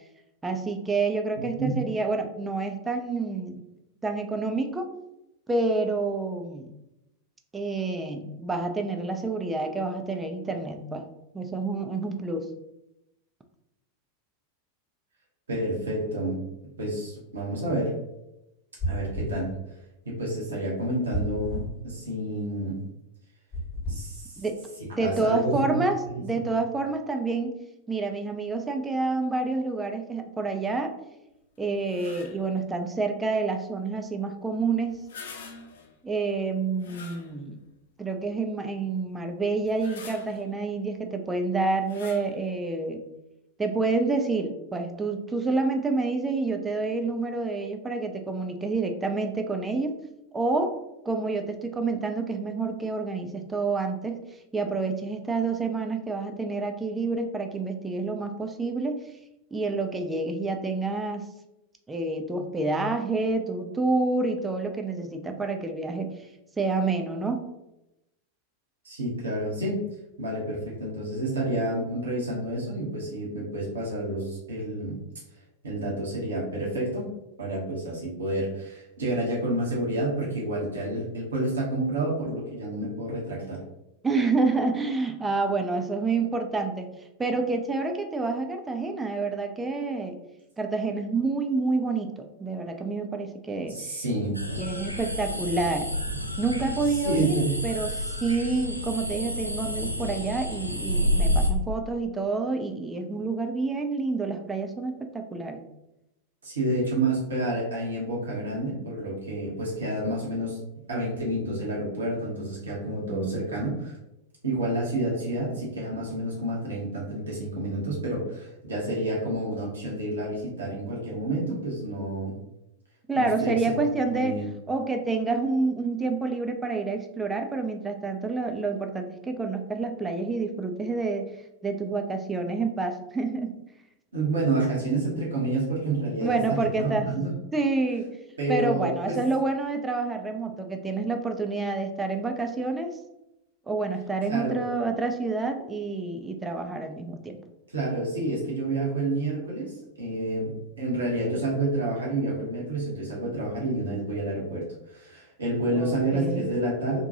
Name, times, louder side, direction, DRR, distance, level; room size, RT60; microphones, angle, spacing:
voice 1, 0.4-3.6 4.0-4.9 5.5-6.7 7.5-11.1 11.3-12.5 24.4-24.6 25.0-27.5 27.9-30.9 31.6-35.0 36.0-37.6 38.0-43.0 43.6-50.0 50.3-50.7 51.1-54.2 54.5-59.0 59.5-61.2 61.9-66.1 66.6-67.4 84.0-86.9 87.2-90.2 90.6-94.0 94.6-96.0 96.4-105.7 112.8-113.4 123.1-124.4 124.7-131.3 131.6-133.5 136.2-137.2 137.5-138.1 138.5-142.9 143.7-147.4 155.7-156.5, right 3 dB, 10° right, 5 dB, 0.3 m, -28 dB
voice 2, 15.5-16.4 16.8-17.9 18.9-19.5 20.0-22.8 23.9-24.4 25.0-25.8 26.1-26.5 68.8-69.8 70.2-75.0 75.6-77.1 77.4-83.6 93.6-94.3 97.0-97.6 106.4-110.6 110.9-113.9 114.4-122.3 123.1-124.5 134.1-137.3 138.4-139.2 144.3-144.7 147.7-150.5 150.8-157.0, right 1 dB, 70° right, -3 dB, 0.8 m, -29 dB
sound 1, 18.8-19.4 21.1-21.7 23.5-24.0, equal, 20° left, 1.0 m, -31 dB
sound 2, 31.8-32.5 34.9-36.0 36.8-37.7 38.2-38.3 39.6-40.5 41.8-42.4, left 5 dB, 60° left, 0.3 m, -45 dB
sound 3, 94.3-101.5, equal, 90° right, 0.4 m, -29 dB
2.8 x 2.2 x 2.6 m, 0.89 s
figure-of-eight pair, 90°, 0 cm